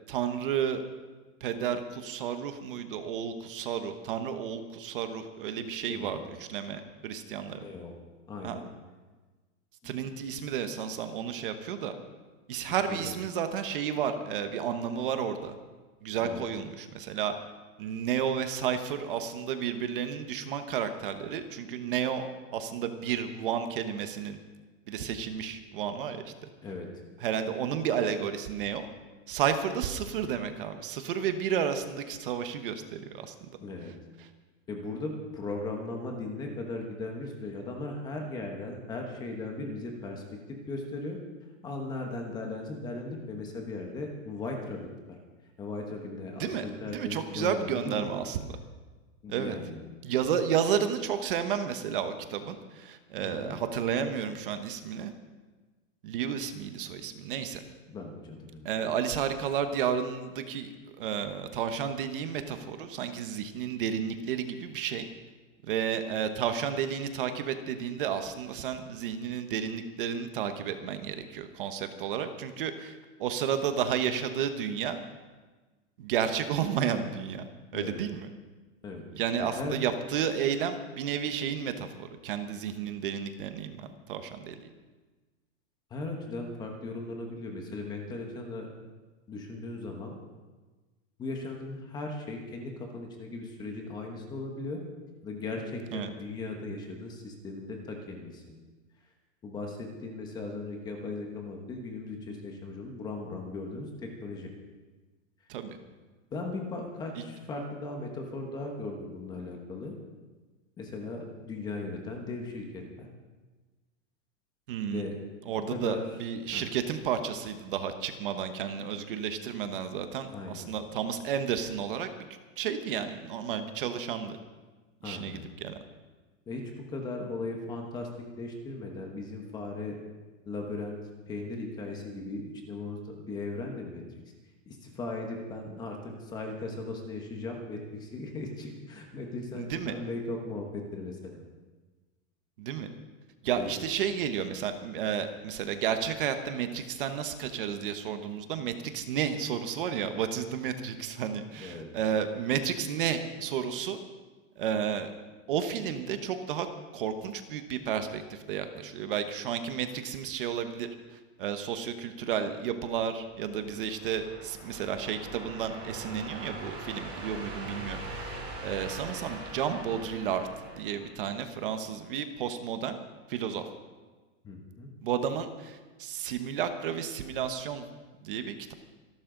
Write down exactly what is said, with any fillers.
Tanrı, Peder, Kutsal Ruh muydu? Oğul, Kutsal Ruh. Tanrı, Oğul, Kutsal Ruh. Öyle bir şey vardı üçleme Hristiyanların. Aynen. Ha. Trinity ismi de sanırsam onu şey yapıyor da. Her bir ismin zaten şeyi var, bir anlamı var orada. Güzel koyulmuş. Mesela Neo ve Cypher aslında birbirlerinin düşman karakterleri. Çünkü Neo aslında bir one kelimesinin, bir de seçilmiş one var ya işte. Evet. Herhalde onun bir alegorisi Neo. Cypher'da sıfır demek abi. Sıfır ve bir arasındaki savaşı gösteriyor aslında. Evet. Ve burada programlama diline kadar giden bir süreç. Adamlar her yerden, her şeyden bir bize perspektif gösteriyor. Al nereden değerlensin, değerlendik ve mesela bir yerde White Rabbit var. Yani White Rabbit'de değil mi? Değil mi? Çok güzel bir gönderme aslında. Evet. Yaza, yazarını çok sevmem mesela o kitabın. Ee, hatırlayamıyorum şu an ismini. Lewis miydi soy ismi? Neyse. Ee, Alice Harikalar Diyarı'ndaki e, tavşan deliği metaforu sanki zihnin derinlikleri gibi bir şey. Ve e, tavşan deliğini takip et dediğinde aslında sen zihninin derinliklerini takip etmen gerekiyor konsept olarak. Çünkü o sırada daha yaşadığı dünya gerçek olmayan dünya. Öyle değil mi? Evet. Yani aslında evet. Yaptığı eylem bir nevi şeyin metaforu. Kendi zihninin derinliklerine inmen, tavşan deliği. Her açıdan farklı yorumlanabiliyor. Mesela mental açıdan da düşündüğün zaman bu yaşadığın her şey kendi kafanın içindeki bir sürecin aynısı olabiliyor. Ve gerçekten evet. Dünyada yaşadığın sistemin de ta kendisi. Bu bahsettiğim mesela az önceki yapay zeka muhabbeti günümüz içerisinde yaşamış olduğumuz buram buram gördüğümüz teknoloji. Tabii. Ben bir kaç farklı daha metafor daha gördüm bununla alakalı. Mesela dünya yöneten dev şirketler. Hmm. Ve orada da bir şirketin parçasıydı daha çıkmadan, kendini özgürleştirmeden zaten. Aynen. Aslında Thomas Anderson olarak bir şeydi yani, normal bir çalışandı. İşine Aynen. Gidip gelen. Ve hiç bu kadar olayı fantastikleştirmeden bizim fare, labirent, peynir hikayesi gibi içinde bulunduğumuz bir evren de Matrix. İstifa edip ben artık sahil kasabasında yaşayacağım Matrix'i Matrix'ten değil mi? Wake up muhabbetleri mesela. Değil mi? Ya işte şey geliyor mesela e, mesela gerçek hayatta Matrix'ten nasıl kaçarız diye sorduğumuzda Matrix ne sorusu var ya, what is the Matrix hani evet. e, Matrix ne sorusu e, o filmde çok daha korkunç büyük bir perspektifte yaklaşılıyor. Belki şu anki Matrix'imiz şey olabilir, e, sosyokültürel yapılar ya da bize işte mesela şey kitabından esinleniyor ya bu film, biliyor muydum bilmiyorum. E, sanırsam Jean Baudrillard diye bir tane Fransız bir postmodern filozof. Hı hı. Bu adamın Simülakra ve Simülasyon diye bir kitap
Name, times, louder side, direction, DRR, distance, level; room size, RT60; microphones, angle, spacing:
voice 1, 0.1-0.8 1.4-7.6 8.4-8.6 9.8-12.0 12.5-15.5 16.0-17.4 17.8-24.4 24.9-26.3 27.2-28.9 29.3-33.6 46.4-48.5 49.3-49.5 50.0-55.1 56.0-57.6 58.6-65.0 65.6-75.0 76.0-77.5 77.7-78.3 79.1-84.6 95.9-96.1 105.5-105.8 114.7-115.1 115.5-122.1 122.6-124.4 125.0-125.8 139.5-139.9 142.6-142.9 143.4-154.0 154.6-155.1 155.5-156.7 156.9-173.0 173.3-173.6 175.0-177.9 178.2-178.7, right 8 dB, 40° right, 8 dB, 1.1 m, -32 dB
voice 2, 5.9-6.2 7.6-7.9 8.3-8.7 12.9-13.1 16.2-16.4 26.6-26.9 33.6-34.0 34.7-40.2 40.5-41.2 41.6-45.2 45.6-48.1 49.2-49.8 53.2-53.6 57.9-58.7 77.7-78.0 78.8-79.0 79.4-79.8 85.9-88.7 89.3-90.2 91.2-94.8 95.2-98.4 99.4-104.5 106.3-109.9 110.8-113.1 114.9-115.2 115.7-116.0 116.5-116.7 120.3-120.7 125.0-125.5 126.5-128.1 128.4-130.0 130.4-131.0 131.3-134.0 134.7-141.4 143.6-143.7 151.6-151.9 164.9-165.0 174.4-174.9, left 2 dB, 10° left, 2 dB, 1.1 m, -38 dB
sound 1, 163.3-171.8, right 2 dB, 15° right, 2.8 m, -42 dB
25.5 x 12.0 x 3.9 m, 1.3 s
supercardioid pair, 175°, 39 cm